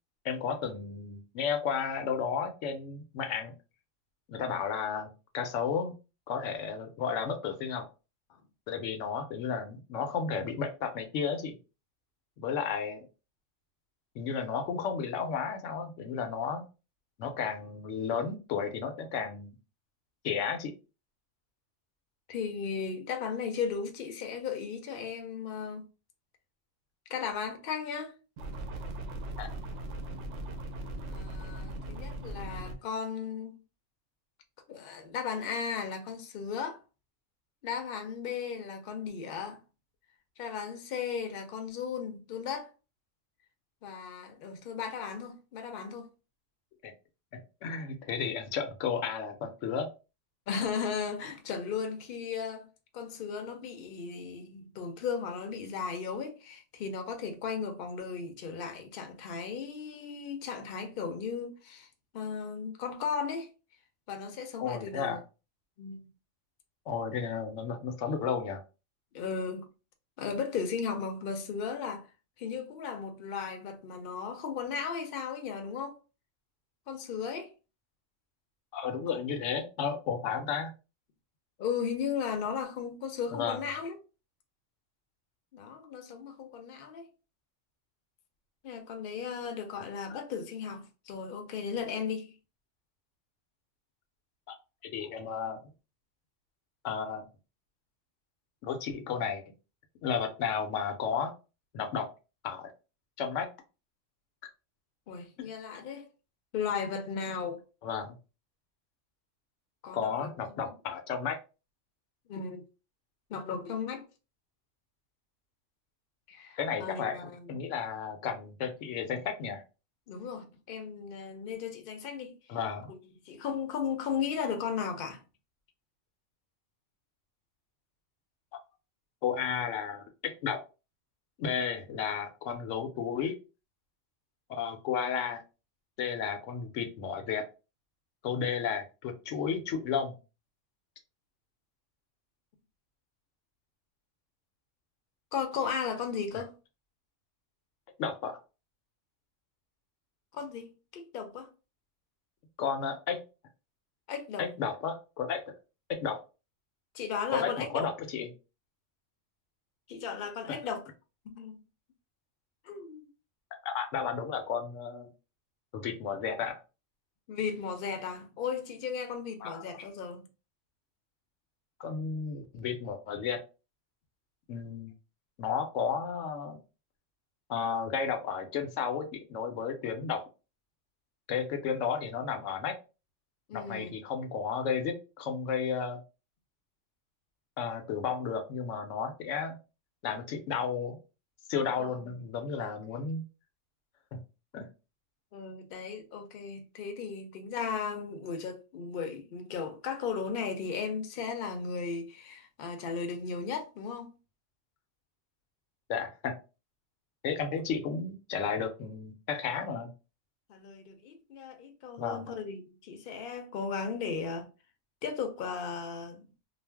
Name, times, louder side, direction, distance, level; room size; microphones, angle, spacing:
voice 1, 0.2-3.5 4.3-5.9 6.3-7.9 8.7-11.6 12.4-13.1 14.2-16.7 17.2-19.5 20.2-20.7 29.4-29.5 46.8-46.9 47.3-49.9 64.6-65.2 66.9-68.6 78.7-80.7 83.3-83.6 94.5-94.6 94.8-95.6 96.8-97.3 98.6-99.4 100.0-101.3 101.7-102.1 102.4-102.7 103.2-103.5 105.4-105.5 107.8-108.2 109.9-111.4 116.6-119.6 122.5-122.9 129.2-130.6 131.4-133.4 134.5-135.4 136.0-137.4 138.2-140.2 148.0-148.4 152.6-153.2 154.4-155.4 155.9-156.2 157.3-158.3 163.6-165.1 165.7-166.6 169.4-169.6 171.8-173.4 174.5-174.9 175.4-176.6 177.5-180.2 181.3-182.8 183.5-186.0 187.6-189.6 190.0-191.0 191.5-193.2 194.1-194.2 194.5-194.7 205.9-206.4 207.2-209.9 212.0-212.3, left 6 dB, 85° left, 0.9 m, -33 dB
voice 2, 22.3-25.9 27.1-28.2 31.1-33.6 34.7-36.8 37.6-39.6 40.4-42.7 43.8-46.1 50.5-52.7 52.9-61.9 62.1-63.5 64.1-65.2 65.8-66.1 69.1-69.7 70.2-72.1 72.4-76.0 76.9-77.5 81.6-84.0 85.5-87.1 88.6-92.3 105.1-106.1 106.5-107.6 109.8-110.3 110.6-110.7 112.3-112.7 113.3-114.0 116.3-117.6 120.1-122.6 122.9-123.0 123.3-125.2 145.3-146.5 150.3-151.5 154.1-154.5 156.9-157.9 159.9-160.8 161.3-161.6 162.6-163.1 167.3-170.2 183.5-183.9 191.8-192.1 192.6-193.0 195.3-204.1 210.5-214.5 215.0-216.3, left 6 dB, 60° left, 0.6 m, -36 dB
sound 1, 28.4-32.8, right 1 dB, 75° right, 0.9 m, -39 dB
2.4 x 2.0 x 3.3 m
omnidirectional pair, 1.2 m